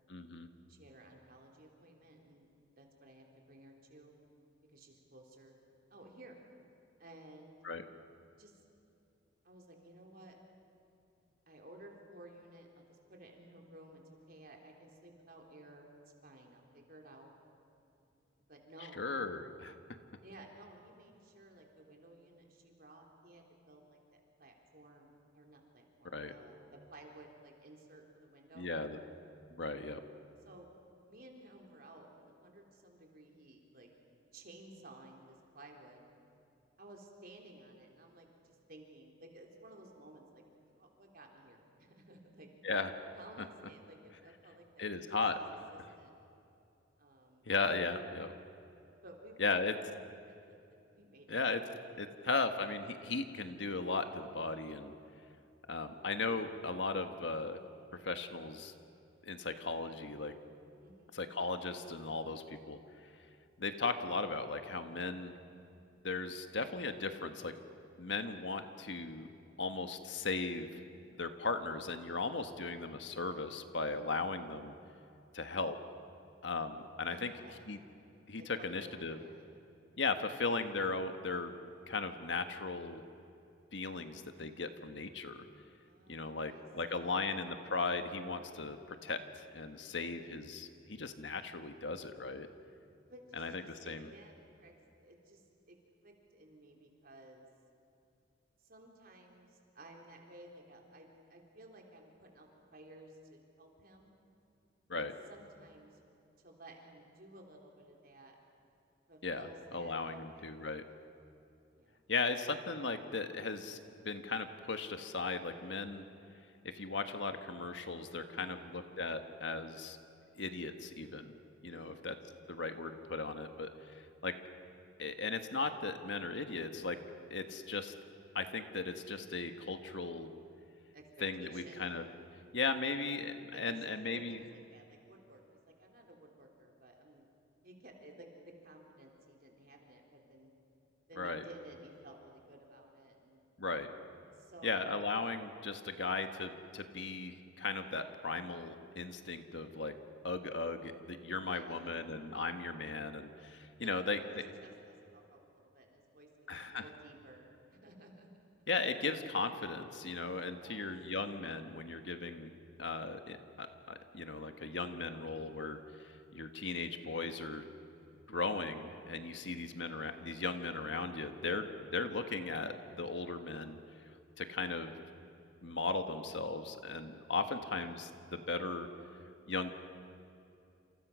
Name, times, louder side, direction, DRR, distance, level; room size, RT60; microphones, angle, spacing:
voice 1, 0.1-0.5 7.6-7.8 18.9-19.7 26.1-26.3 28.6-29.0 29.5-30.0 42.6-42.9 44.8-45.4 47.5-48.3 49.4-49.7 51.3-51.6 52.0-54.9 55.7-57.6 58.0-58.7 59.2-60.3 61.1-62.8 63.6-65.3 66.0-67.5 68.0-69.3 69.6-70.7 71.2-74.7 75.3-75.8 76.4-77.3 77.7-77.8 78.3-79.2 80.0-81.6 81.9-83.0 83.7-85.4 86.1-92.5 93.4-94.1 104.9-105.1 109.2-110.8 112.1-113.8 114.0-116.0 116.7-120.0 120.4-121.3 121.6-122.1 122.5-124.3 125.0-127.0 127.3-127.9 128.3-130.3 131.2-132.1 132.5-134.4 141.2-141.4 143.6-143.9 144.6-149.9 150.2-154.2 156.5-156.8 158.7-162.5 162.8-167.6 168.3-171.7 171.9-173.8 174.4-174.9 175.6-178.9 179.5-179.7, left 4 dB, 75° left, 8 dB, 1.5 m, -37 dB
voice 2, 0.7-2.5 2.8-4.1 4.7-5.6 5.9-6.4 7.0-7.5 8.4-8.5 9.4-10.4 11.5-15.9 16.2-17.3 18.5-19.1 20.2-28.7 30.4-30.7 31.1-33.9 34.3-36.1 36.8-40.4 40.7-42.5 43.1-46.1 47.0-47.5 49.0-49.7 50.3-50.4 50.9-52.3 60.8-61.1 73.9-74.3 77.1-77.7 78.4-78.5 78.8-79.4 85.7-87.5 89.7-90.2 93.1-94.7 95.0-97.5 98.6-104.1 104.9-106.0 106.4-108.4 109.1-111.0 111.8-112.3 118.3-118.6 121.7-122.1 130.9-131.9 133.5-137.2 137.6-140.5 141.1-143.4 144.3-144.8 151.4-152.1 153.8-156.3 156.6-158.3 160.6-160.9 177.3-177.7, right 1 dB, 55° right, 1 dB, 3.9 m, -56 dB
28.0 x 28.0 x 6.3 m, 2.7 s
head